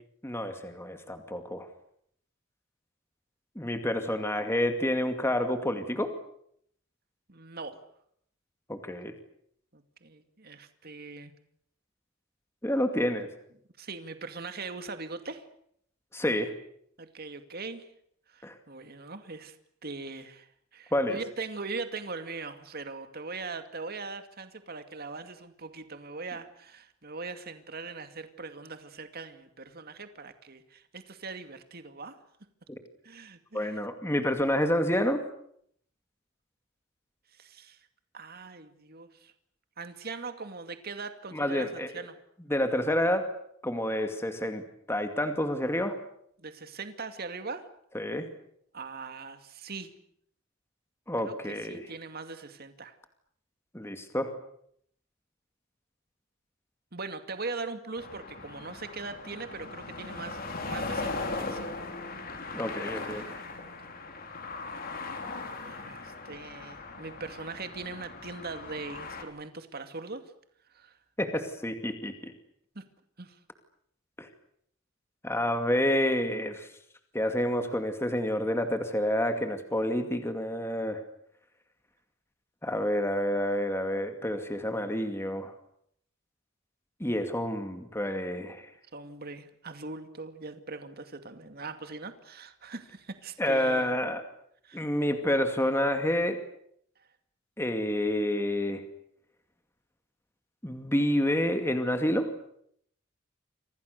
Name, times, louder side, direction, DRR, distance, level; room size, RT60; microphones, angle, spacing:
voice 1, 0.2-1.7 3.6-6.1 8.7-9.1 12.6-13.3 16.1-16.5 18.4-18.6 20.9-21.2 32.7-32.8 33.5-35.2 41.3-41.9 42.5-43.3 43.6-46.0 47.9-48.3 51.1-51.8 53.7-54.3 62.5-63.2 71.2-72.3 74.2-74.3 75.2-76.7 77.1-81.0 82.6-85.5 87.0-88.7 93.4-94.2 94.7-96.4 97.6-98.8 100.6-102.3, left 1 dB, 10° left, 7 dB, 2.3 m, -28 dB
voice 2, 7.3-7.8 9.7-11.3 13.8-15.4 17.0-17.9 18.3-19.6 19.8-32.2 33.0-33.8 37.3-37.8 38.1-39.3 39.8-42.2 46.4-47.6 48.7-49.9 51.2-52.9 56.9-61.9 62.2-62.3 63.0-63.3 63.6-63.7 65.6-70.3 70.7-71.0 72.7-72.9 73.2-73.4 88.9-93.9 94.6-94.9 97.0-97.1, right 3 dB, 50° right, 8 dB, 2.4 m, -41 dB
sound 1, 58.0-69.2, left 3 dB, 50° left, 4.7 m, -39 dB
30.0 x 26.0 x 6.8 m, 0.69 s
head